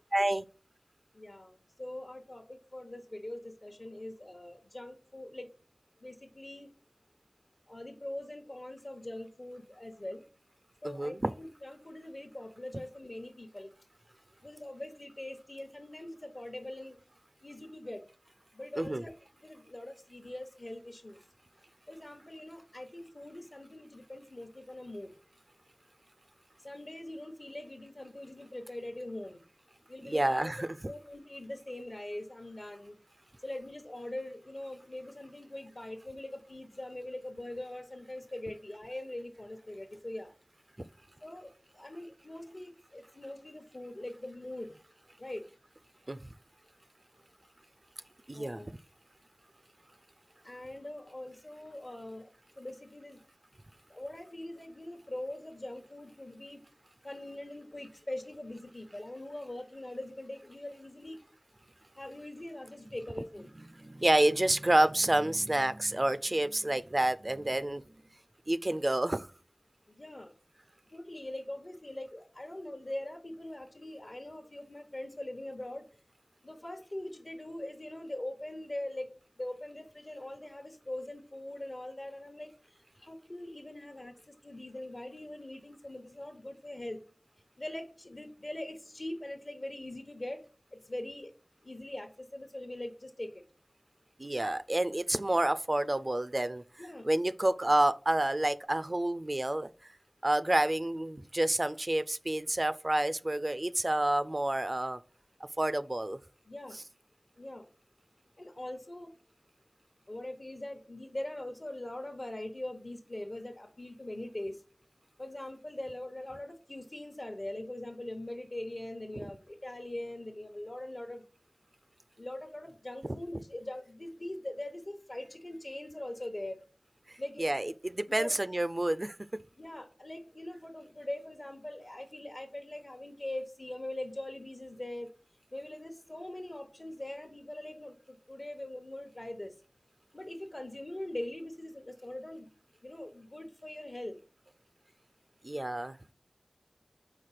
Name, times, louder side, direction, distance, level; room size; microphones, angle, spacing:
voice 1, 0.1-0.4 10.8-11.3 18.8-19.0 30.0-30.7 46.1-46.2 48.3-48.6 63.8-67.8 68.5-69.3 94.2-96.6 97.0-99.7 100.2-105.0 105.6-106.2 127.1-129.2 145.4-146.0, right 1 dB, 45° right, 0.4 m, -29 dB
voice 2, 1.1-5.5 6.0-6.7 7.7-10.2 10.8-13.7 14.4-17.0 17.4-18.0 18.5-19.1 19.4-21.2 21.9-25.1 26.6-29.4 29.9-30.5 30.8-33.0 33.4-40.3 41.2-44.7 45.2-45.4 48.3-48.7 50.4-52.3 52.6-53.2 53.9-56.6 57.0-61.2 62.0-63.5 69.9-70.3 70.9-75.8 76.4-79.1 79.4-82.5 83.0-87.0 87.6-90.4 90.7-91.3 91.6-93.4 96.8-97.1 106.5-106.8 107.4-107.7 108.4-109.1 110.1-114.6 115.2-121.3 122.2-126.6 127.2-127.5 128.1-128.3 129.6-135.1 135.5-139.5 140.1-142.5 142.8-144.2, left 1 dB, 60° left, 0.9 m, -42 dB
5.0 x 4.0 x 5.7 m
wide cardioid pair, 45°, 0 cm